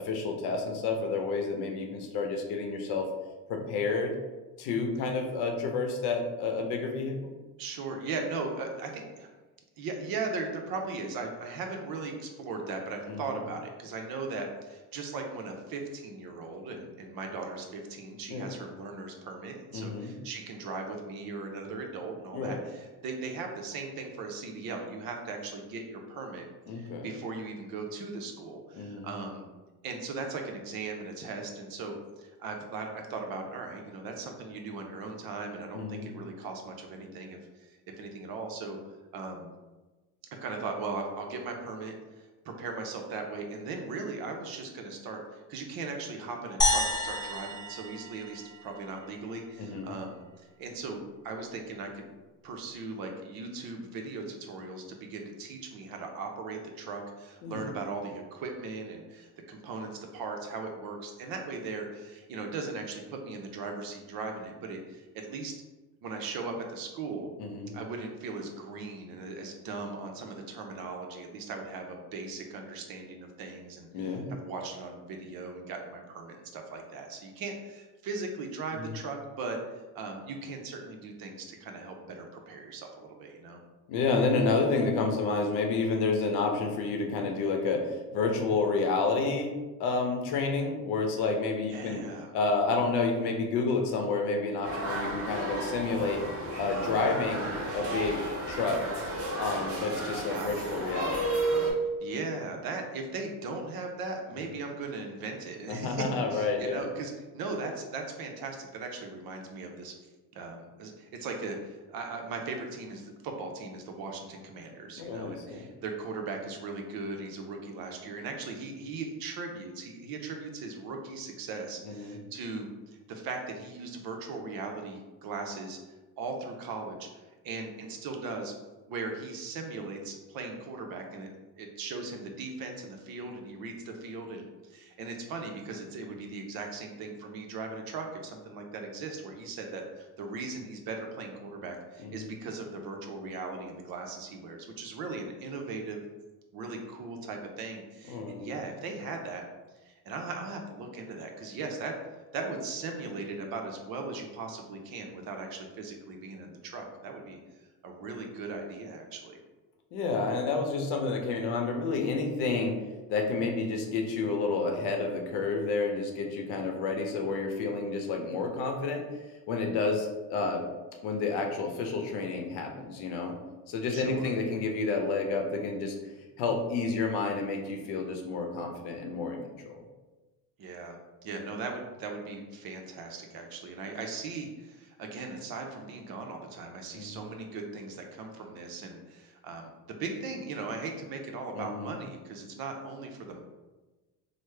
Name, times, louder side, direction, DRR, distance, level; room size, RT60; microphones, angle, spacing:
voice 1, 0.0-3.1 3.5-4.1 4.6-7.3 13.1-13.4 18.3-18.5 19.7-20.1 22.3-22.6 26.7-27.1 28.8-29.1 35.7-36.1 49.6-49.9 57.4-57.7 67.4-67.8 73.9-74.3 78.7-79.0 83.9-89.5 89.8-92.1 92.3-96.2 96.6-98.2 98.5-98.8 99.4-101.3 105.7-106.9 115.0-115.7 121.8-122.2 142.0-142.3 148.1-148.5 159.9-162.8 163.1-169.0 169.5-170.6 171.0-173.3 173.7-176.0 176.4-179.8 187.0-187.2 191.5-192.0, left 4 dB, 65° left, 3 dB, 0.7 m, -30 dB
voice 2, 7.6-9.3 9.8-29.5 29.8-37.7 38.0-38.8 39.1-39.5 40.3-52.1 52.4-65.5 66.0-67.3 67.7-83.6 91.7-92.3 100.3-100.6 102.0-109.9 110.3-125.8 126.2-128.5 128.9-131.3 131.6-146.0 146.5-149.4 149.8-152.0 152.3-157.4 157.8-159.4 173.9-174.3 180.6-193.4, right 3 dB, 55° right, 3 dB, 0.7 m, -38 dB
sound 1, 46.6-49.0, left 2 dB, 10° left, 0.5 m, -30 dB
sound 2, 94.6-101.7, right 2 dB, 35° right, 1.0 m, -33 dB
3.1 x 2.1 x 3.3 m, 1.2 s
supercardioid pair, 85°, 42 cm